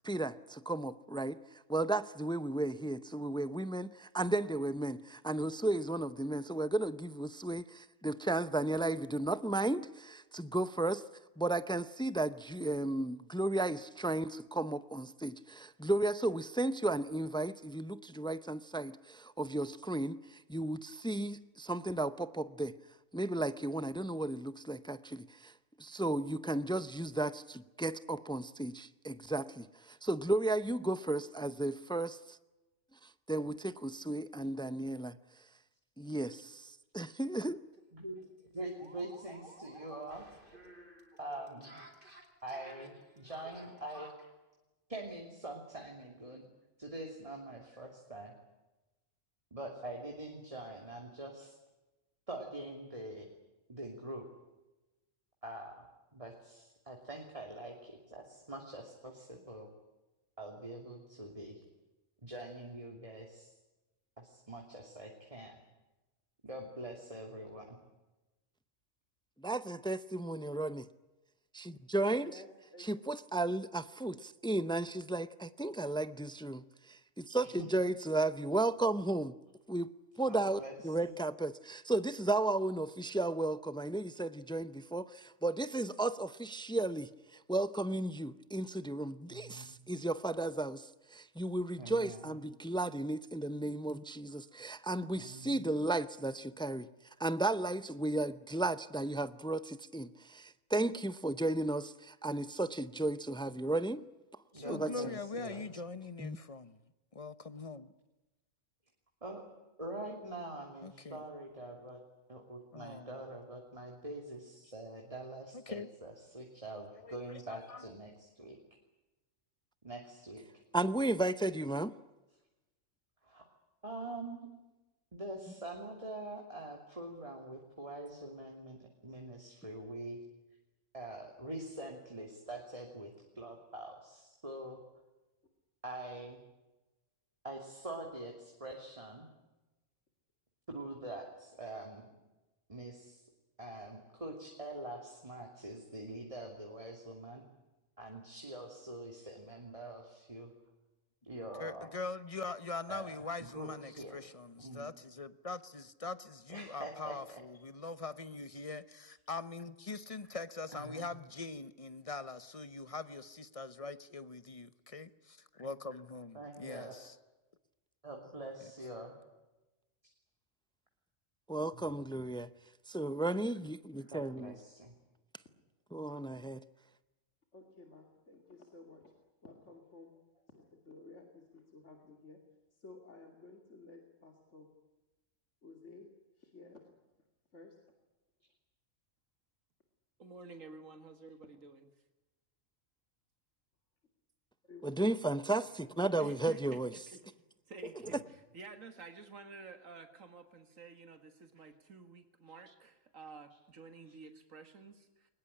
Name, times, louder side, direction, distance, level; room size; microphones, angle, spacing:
voice 1, 0.0-1.4 1.7-11.0 11.4-22.7 23.1-25.5 25.8-32.4 33.0-35.2 36.0-37.6 69.4-70.9 71.5-72.3 72.8-79.3 79.7-79.9 80.2-96.9 97.2-104.0 104.7-104.9 106.2-106.4 120.7-121.9 171.5-172.5 172.9-174.5 175.9-176.6 194.8-196.9, right 2 dB, 5° left, 0.5 m, -34 dB
sound 1, 37.3-37.4 37.7-37.8 38.2-44.3, right 1 dB, 40° right, 5.1 m, -55 dB
voice 2, 38.5-40.3 41.2-41.8 42.4-44.1 44.9-46.5 46.8-48.4 49.5-51.6 52.3-53.3 53.7-54.3 55.4-55.9 56.1-59.7 60.4-61.6 62.2-63.5 64.2-65.6 66.4-67.8 77.4-77.7 80.3-81.1 89.3-89.8 91.8-92.3 95.2-95.7 104.5-105.7 109.2-109.5 109.8-112.0 112.3-118.6 119.8-120.6 123.2-123.4 123.8-124.5 125.1-130.2 130.9-134.8 135.8-136.4 137.4-139.3 140.7-142.1 142.7-143.3 143.6-147.4 148.0-150.5 151.2-152.0 152.9-154.2 154.6-154.9 156.5-157.4 160.7-161.2 166.3-167.0 168.0-169.2 170.0-170.1 171.7-172.3 174.0-174.9 204.1-204.2, right 1 dB, 25° right, 3.0 m, -45 dB
voice 3, 72.2-72.9 123.4-123.5 177.5-179.1 179.4-182.4 182.7-184.7 185.6-186.1 186.4-186.8 187.5-187.8 194.6-195.1, left 3 dB, 65° left, 3.1 m, -54 dB
voice 4, 104.5-106.8 107.1-107.9 110.8-111.2 112.7-113.2 115.7-115.9 117.0-117.9 151.6-167.1, left 3 dB, 30° left, 1.0 m, -43 dB
voice 5, 190.2-191.9 196.2-197.2 197.7-205.3, right 4 dB, 80° right, 2.2 m, -51 dB
22.5 x 20.5 x 10.0 m
omnidirectional pair, 1.3 m